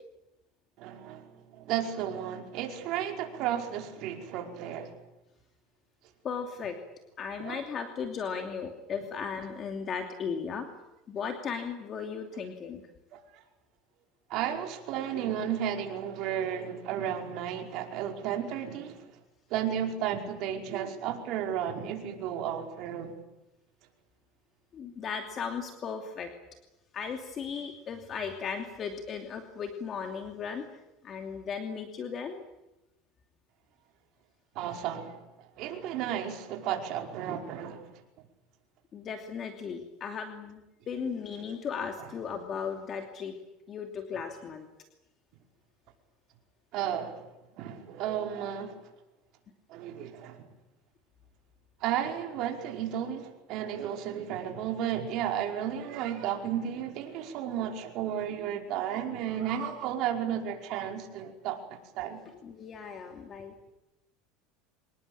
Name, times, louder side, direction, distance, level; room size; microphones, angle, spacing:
voice 1, 0.8-5.0 7.4-7.6 13.1-13.4 14.3-19.1 19.5-23.1 34.5-37.9 46.7-47.3 47.6-48.8 49.7-50.4 51.8-62.2, right 9 dB, 55° right, 5.1 m, -33 dB
voice 2, 6.2-6.8 7.2-10.7 11.1-12.8 24.7-26.3 26.9-30.6 31.0-32.4 38.9-43.3 43.7-44.7 62.4-63.5, left 6 dB, 35° left, 2.8 m, -36 dB
26.0 x 20.5 x 8.9 m
supercardioid pair, 135°, 0 cm